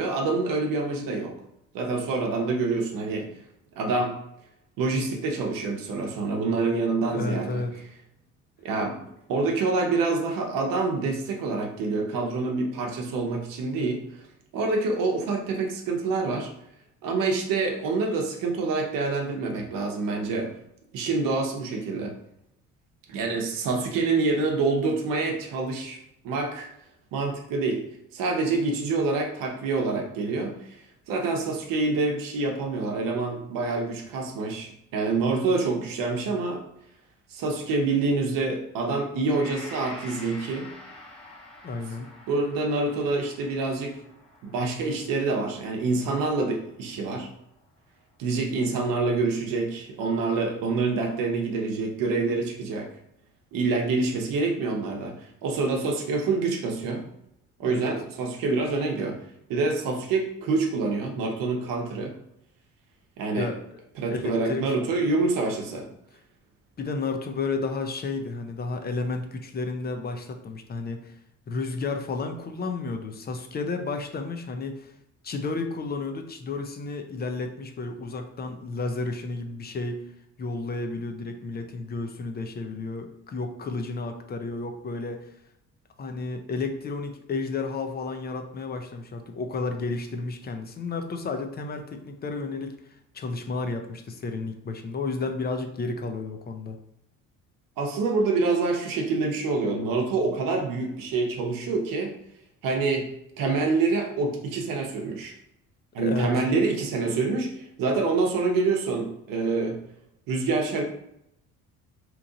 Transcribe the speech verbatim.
Adamın da öyle bir amacı da yok. Zaten sonradan da görüyorsun hani adam lojistikte çalışıyor bir süre sonra bunların yanından evet, ziyade. Evet. Ya oradaki olay biraz daha adam destek olarak geliyor. Kadronun bir parçası olmak için değil. Oradaki o ufak tefek sıkıntılar var. Ama işte onları da sıkıntı olarak değerlendirmemek lazım bence. İşin doğası bu şekilde. Yani Sasuke'nin yerini doldurtmaya çalışmak mantıklı değil. Sadece geçici olarak, takviye olarak geliyor. Zaten Sasuke'yi de bir şey yapamıyorlar. Eleman bayağı güç kasmış. Yani Naruto da çok güçlenmiş ama Sasuke bildiğin üzere adam iyi hocası artı zeki. Aynen. Burada Naruto'da işte birazcık başka işleri de var. Yani insanlarla da işi var. Gidecek insanlarla görüşecek, onlarla onların dertlerini giderecek, görevleri çıkacak. İlla gelişmesi gerekmiyor onlarda. O sırada Sasuke full güç kasıyor. O yüzden Sasuke biraz öne gidiyor. Bir de Sasuke kılıç kullanıyor. Naruto'nun counter'ı. Yani evet, pratik evet, olarak evet. Naruto yumruk savaşçısı. Bir de Naruto böyle daha şeydi hani daha element güçlerinde başlatmamıştı. Hani rüzgar falan kullanmıyordu. Sasuke'de başlamış hani Chidori kullanıyordu. Chidori'sini ilerletmiş böyle uzaktan lazer ışını gibi bir şey yollayabiliyor. Direkt milletin göğsünü deşebiliyor. Yok kılıcını aktarıyor. Yok böyle hani elektronik ejderha falan yaratmaya başlamış artık. O kadar geliştirmiş kendisini. Naruto sadece temel tekniklere yönelik çalışmalar yapmıştı serinin ilk başında. O yüzden birazcık geri kalıyordu o konuda. Aslında burada biraz daha şu şekilde bir şey oluyor. Naruto o kadar büyük bir şeye çalışıyor ki hani temelleri o iki sene sürmüş. Hani evet. temelleri iki sene sürmüş. Zaten ondan sonra geliyorsun e, Rüzgar Şer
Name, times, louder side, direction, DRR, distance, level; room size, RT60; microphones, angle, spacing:
voice 1, 0.0-1.3 1.7-3.3 3.8-4.2 4.8-7.6 8.6-14.2 14.5-16.5 17.0-20.5 20.9-22.1 23.1-26.0 26.2-26.7 27.1-27.8 28.1-30.8 31.1-36.6 37.3-40.7 42.3-43.9 44.4-47.3 48.2-52.9 53.5-55.2 55.4-57.1 57.6-59.2 59.5-62.1 63.2-63.5 64.0-65.8 97.8-102.1 102.6-105.3 105.9-109.7 110.3-110.8, right 3 dB, 75° right, 1 dB, 0.8 m, -26 dB
voice 2, 7.1-7.8 41.6-42.1 57.6-57.9 63.4-63.8 64.1-64.8 66.8-71.1 71.5-74.9 75.2-80.0 80.4-85.2 86.0-92.7 93.1-96.8 106.0-106.4, left 3 dB, 30° left, 5 dB, 0.5 m, -32 dB
Gong, 39.3-47.6 48.0-48.2, left 2 dB, ahead, 1.0 m, -47 dB
3.0 x 2.5 x 3.8 m, 0.79 s
cardioid pair, 90°, 34 cm